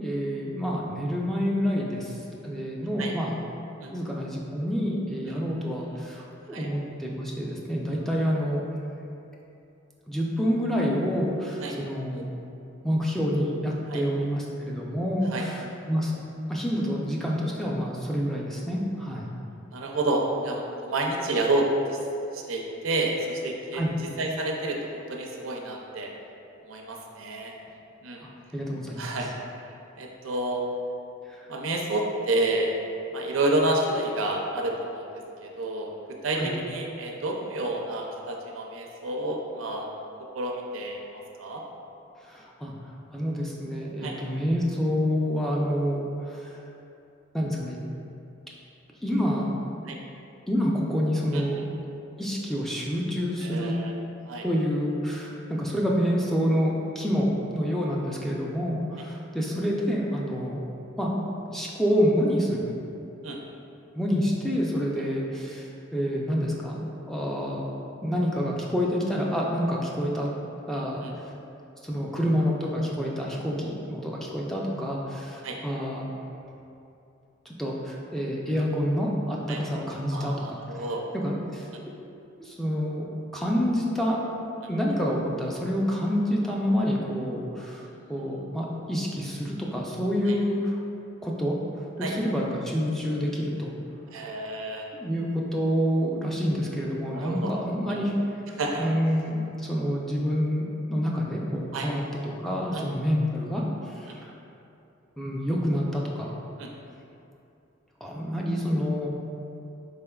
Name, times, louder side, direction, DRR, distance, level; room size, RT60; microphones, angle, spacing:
voice 1, 0.0-3.4 3.9-8.6 10.1-12.3 12.8-16.1 16.5-19.3 23.7-23.9 28.2-29.2 31.3-31.5 36.4-36.5 42.2-42.8 43.1-46.6 47.3-47.8 49.0-49.5 50.5-51.6 52.2-53.7 54.4-60.6 61.0-62.7 63.9-66.8 67.1-67.6 68.0-70.3 70.7-71.0 71.8-76.2 77.6-80.6 81.2-81.7 82.4-83.0 83.3-84.2 84.7-90.8 91.2-91.6 92.0-93.7 94.9-104.3 105.2-106.3 108.0-109.1, equal, ahead, -3 dB, 0.3 m, -28 dB
voice 2, 19.7-22.0 22.3-23.8 24.2-26.1 26.6-27.5 28.0-28.2 29.0-29.3 30.0-30.6 31.5-32.8 33.1-35.1 35.4-35.9 36.2-39.9 40.3-41.6 44.0-44.2 49.9-50.0 51.3-51.4 53.4-53.9 54.3-54.4 63.2-63.4 71.0-71.1 75.4-75.6 79.5-79.6 80.1-81.0 90.3-90.4 92.0-92.1 94.1-94.9 97.1-97.5 97.9-98.0 98.6-98.9 101.7-101.9 102.7-102.8 104.1-104.2 106.6-106.7, right 2 dB, 90° right, 0 dB, 0.5 m, -29 dB
4.3 x 3.3 x 2.2 m, 2.8 s
head